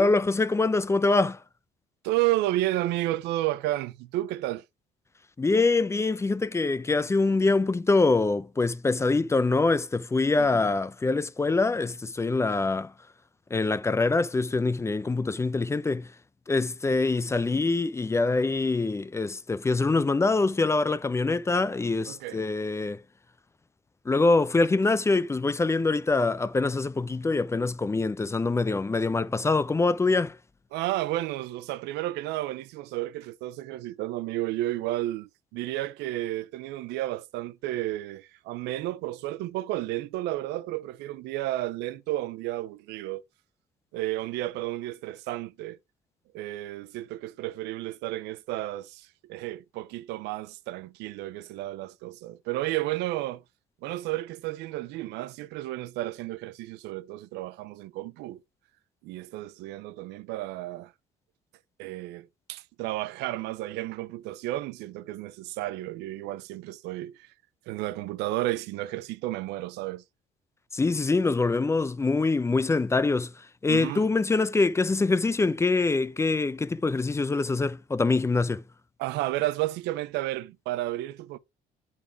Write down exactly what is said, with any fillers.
Hola José, ¿cómo andas? ¿Cómo te va? Todo bien, amigo, todo bacán. ¿Y tú qué tal? Bien, bien, fíjate que, que ha sido un día un poquito, pues, pesadito, ¿no? Este, fui a, fui a la escuela, este, estoy en la, en la carrera, estoy estudiando ingeniería en computación inteligente, este, y salí y ya de ahí, este, fui a hacer unos mandados, fui a lavar la camioneta y, Ok. este, luego fui al gimnasio y pues voy saliendo ahorita apenas hace poquito y apenas comí, entonces ando medio, medio mal pasado. ¿Cómo va tu día? Ah, bueno, o sea, primero que nada, buenísimo saber que te estás ejercitando, amigo. Yo igual diría que he tenido un día bastante ameno, por suerte un poco lento, la verdad, pero prefiero un día lento a un día aburrido. Eh, a un día, perdón, un día estresante. Eh, siento que es preferible estar en estas eh, poquito más tranquilo en ese lado de las cosas. Pero oye, bueno, bueno saber que estás yendo al gym, ¿ah? Siempre es bueno estar haciendo ejercicio, sobre todo si trabajamos en compu y estás estudiando también para eh, trabajar más allá en computación. Siento que es necesario. Yo igual siempre estoy frente a la computadora y si no ejercito me muero, ¿sabes? Sí, sí, sí, nos volvemos muy, muy sedentarios. Eh, Ujú. tú mencionas que, que haces ejercicio, ¿en qué, qué, qué tipo de ejercicio sueles hacer? O también gimnasio. Ajá, verás, básicamente, a ver, para abrir tu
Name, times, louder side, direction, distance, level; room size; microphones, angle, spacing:
voice 1, 0.0-1.4 5.4-12.9 13.5-16.1 16.5-23.0 24.1-30.4 70.7-78.6, left 3 dB, 15° left, 0.5 m, -24 dB
voice 2, 2.0-4.6 10.4-10.7 22.1-22.4 30.7-43.2 43.9-45.8 46.3-53.4 53.8-58.4 59.0-60.9 61.8-67.3 67.7-70.0 73.7-74.1 79.0-81.4, right 16 dB, 90° right, 0.6 m, -32 dB
8.5 x 4.1 x 3.5 m
cardioid pair, 110°, 17 cm